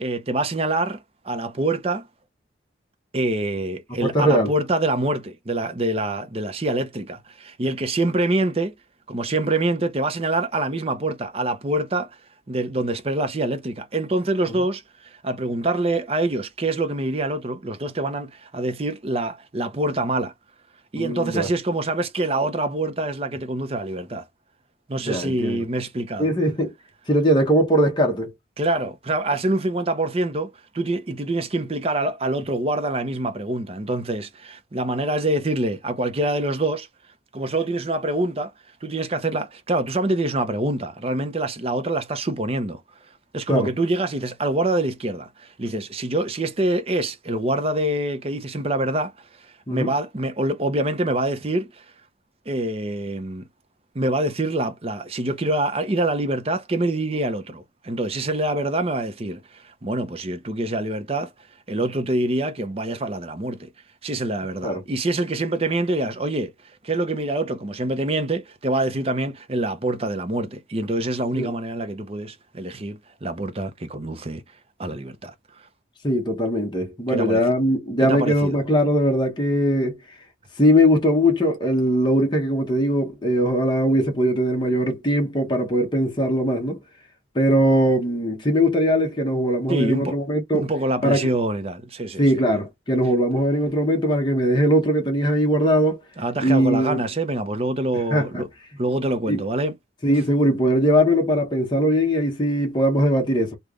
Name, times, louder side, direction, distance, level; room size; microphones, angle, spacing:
voice 1, 0.0-1.0 1.2-2.1 3.1-8.7 9.1-12.2 12.5-20.3 20.9-24.2 24.9-26.3 28.6-36.9 37.3-38.5 38.8-42.8 43.3-49.1 49.7-51.7 52.5-53.5 53.9-61.3 61.7-63.7 64.0-66.5 66.8-74.4 74.8-75.3 77.1-77.4 78.0-78.6 89.7-90.2 90.5-92.4 96.2-98.5 98.8-99.8, right 2 dB, 30° right, 0.6 m, -25 dB
voice 2, 4.0-4.5 20.9-21.5 25.0-25.6 26.2-26.7 27.1-28.3 43.5-43.7 49.7-49.9 64.6-64.8 71.4-71.5 76.0-80.0 80.6-86.8 87.3-90.7 91.0-91.3 92.2-96.0 96.4-97.0 98.1-98.4 99.3-99.4 100.0-103.6, equal, 25° left, 1.0 m, -20 dB
3.2 x 2.3 x 3.7 m
head